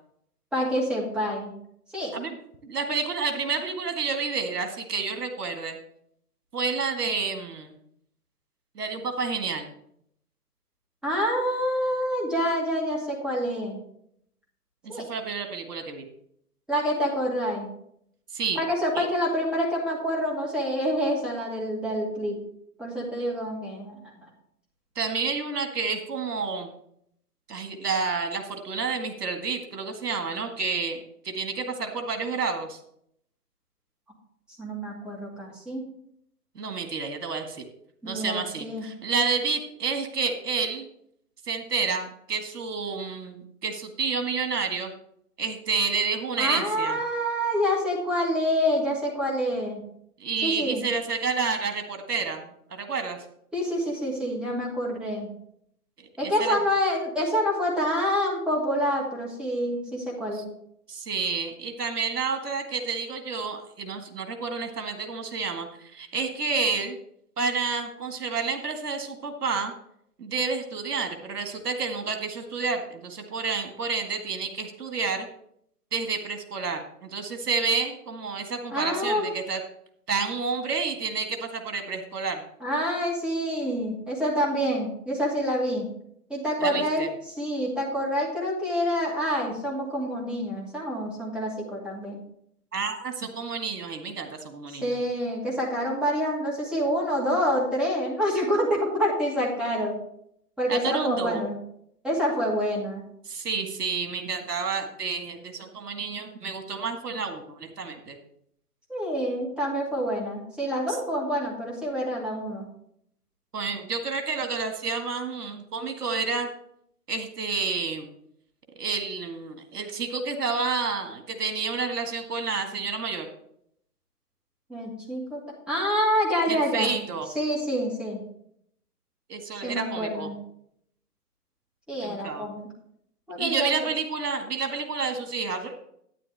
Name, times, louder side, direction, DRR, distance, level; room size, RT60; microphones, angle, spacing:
voice 1, 0.5-1.5 1.9-2.1 2.9-3.0 11.0-13.8 14.9-15.1 16.7-17.7 18.5-22.4 22.8-24.0 34.6-35.8 38.0-38.8 46.4-49.8 50.4-50.8 53.5-55.3 56.2-60.5 78.7-79.3 82.6-85.9 86.3-92.2 94.7-100.0 100.6-101.6 102.0-103.0 108.9-112.7 124.7-125.4 125.7-126.9 127.3-128.2 129.6-130.3 131.9-132.7 133.3-133.7, equal, ahead, -4 dB, 2.2 m, -27 dB
voice 2, 2.6-5.8 6.5-7.7 8.8-9.7 14.9-16.1 18.3-18.6 19.0-19.1 25.0-26.7 27.5-32.8 36.6-37.6 38.0-40.9 41.4-44.9 45.4-47.0 50.2-53.2 56.0-56.6 60.3-60.4 60.9-67.0 67.4-69.7 70.2-75.3 75.9-79.6 80.1-82.4 86.6-87.1 92.7-95.0 100.7-101.4 103.3-108.2 113.5-116.5 117.1-118.1 118.8-123.3 126.5-127.3 129.3-130.3 132.0-132.5 133.4-135.7, right 4 dB, 75° right, 5 dB, 2.0 m, -30 dB
11.5 x 10.0 x 3.5 m, 0.71 s
hypercardioid pair, 135°, 47 cm